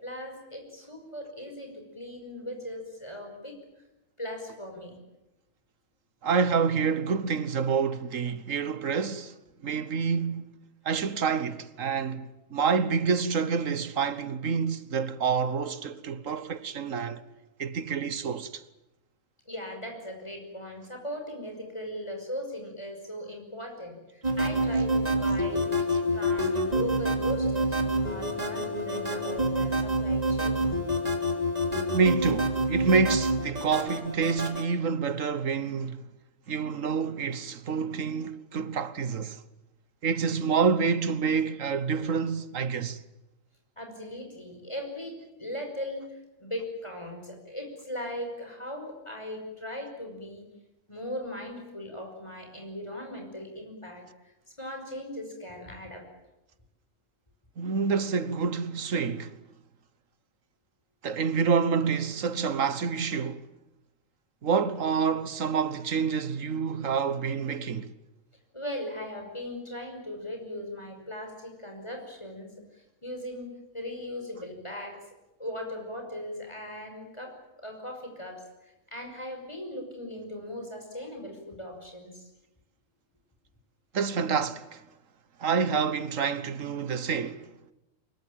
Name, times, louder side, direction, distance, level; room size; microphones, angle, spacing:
voice 1, 0.0-3.6 4.2-5.0 19.5-25.7 26.1-30.7 43.8-50.4 50.9-54.0 54.6-56.1 68.5-75.0 75.4-82.3, left 1 dB, 20° left, 5.7 m, -38 dB
voice 2, 6.2-9.3 9.6-10.6 10.8-17.2 17.6-18.6 31.9-36.0 36.5-39.4 40.0-43.0 57.6-59.4 61.0-63.5 64.4-67.9 83.9-84.8 85.4-87.5, right 5 dB, 80° right, 1.6 m, -28 dB
sound 1, 24.2-34.6, right 1 dB, 30° right, 3.1 m, -27 dB
24.0 x 22.0 x 9.1 m
omnidirectional pair, 1.3 m